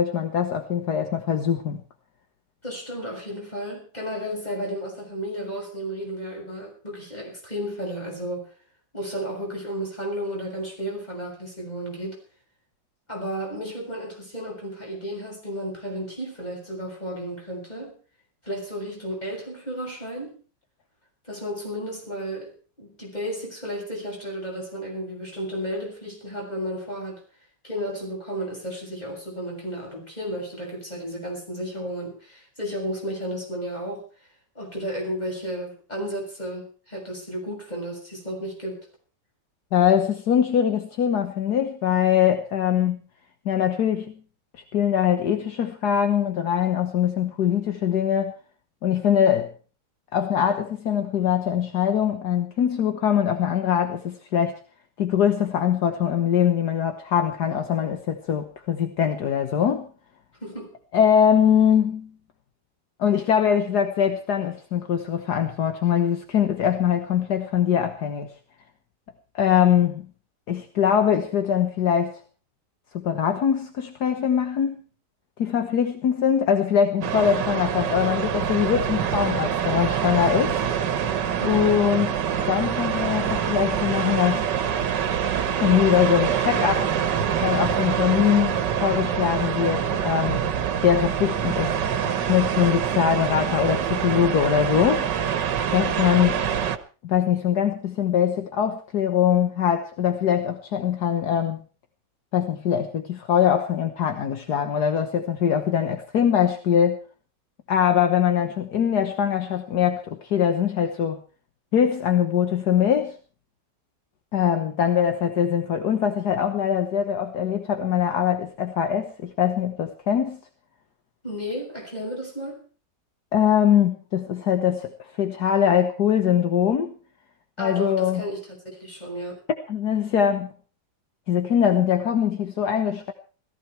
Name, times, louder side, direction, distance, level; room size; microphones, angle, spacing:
voice 1, 0.0-1.8 39.7-43.0 43.5-44.2 44.7-48.3 48.8-49.5 50.1-54.6 55.0-59.9 60.9-62.1 63.0-68.3 69.4-70.1 70.5-72.2 72.9-74.8 75.4-80.6 81.4-82.1 82.5-84.5 85.6-86.9 87.4-90.5 90.8-92.0 92.3-95.1 95.7-96.4 97.0-101.6 102.3-107.0 107.7-111.2 111.7-113.2 114.3-120.4 123.3-126.9 127.6-128.2 129.7-130.5 131.3-133.1, left 9 dB, 70° left, 1.7 m, -22 dB
voice 2, 2.6-8.5 8.9-12.2 13.1-18.0 18.4-20.3 21.2-27.2 27.6-34.0 34.6-38.9 60.4-60.7 81.4-81.8 121.2-122.6 127.6-128.4 128.7-129.4, equal, 25° left, 7.1 m, -33 dB
sound 1, 77.0-96.8, right 8 dB, 80° right, 1.7 m, -25 dB
17.5 x 15.0 x 4.5 m
omnidirectional pair, 1.9 m